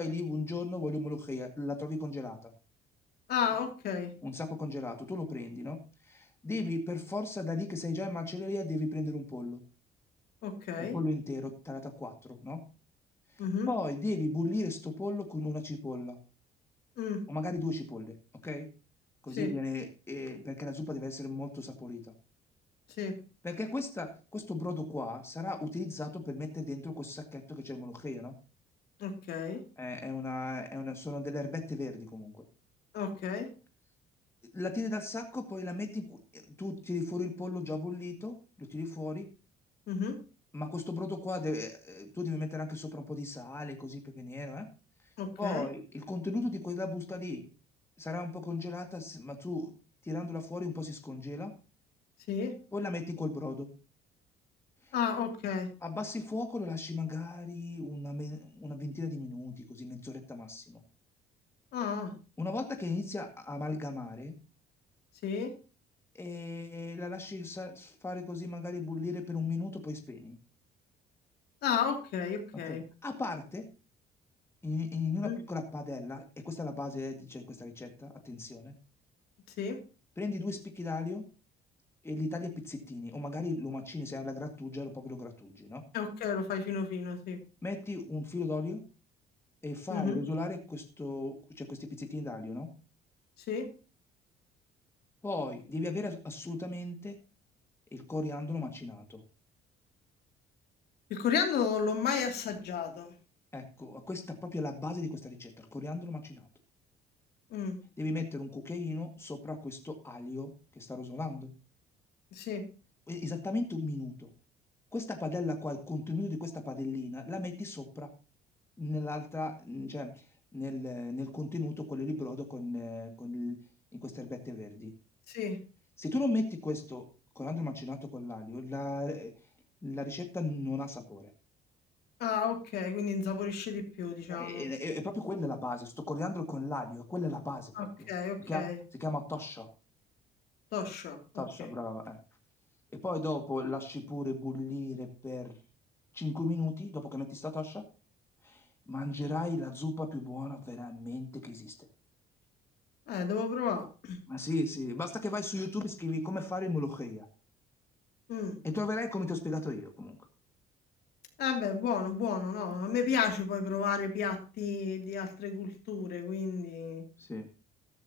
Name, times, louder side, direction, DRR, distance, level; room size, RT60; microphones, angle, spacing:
voice 1, 0.0-2.5 4.2-9.6 10.8-12.6 13.3-16.2 17.3-18.2 18.4-18.7 19.2-22.1 23.4-28.3 29.8-32.4 34.5-39.3 40.5-44.7 45.4-47.5 48.0-49.8 50.0-51.5 52.7-53.7 54.8-54.9 55.8-60.8 62.4-64.4 66.1-70.4 72.5-73.7 74.6-78.7 80.2-81.2 82.0-85.8 87.6-88.8 89.6-92.7 95.2-97.2 97.9-99.2 103.5-106.4 108.0-111.5 113.1-114.3 114.9-118.1 118.8-120.3 120.5-123.7 124.0-124.9 126.0-127.0 127.4-129.3 129.8-131.3 134.3-138.1 138.5-138.6 138.9-139.7 141.3-142.2 143.0-145.6 146.1-147.8 148.4-151.8 154.3-157.3 158.6-160.2 167.2-167.5, left 2 dB, 15° left, 3 dB, 2.2 m, -36 dB
voice 2, 3.3-4.1 10.4-11.0 13.4-13.7 17.0-17.2 19.4-19.5 23.0-23.1 29.0-29.6 32.9-33.5 39.9-40.1 45.2-45.7 52.3-52.5 54.9-55.7 61.7-62.1 65.2-65.5 71.6-72.8 75.2-75.4 79.6-79.8 85.9-87.4 89.9-90.2 93.5-93.7 101.1-103.1 107.5-107.8 112.3-112.6 125.3-125.6 132.2-134.6 137.8-138.8 140.7-141.7 153.1-154.2 158.3-158.6 161.4-167.1, left 6 dB, 70° left, 3 dB, 2.8 m, -33 dB
14.0 x 12.5 x 2.9 m, 0.34 s
cardioid pair, 110°, 17 cm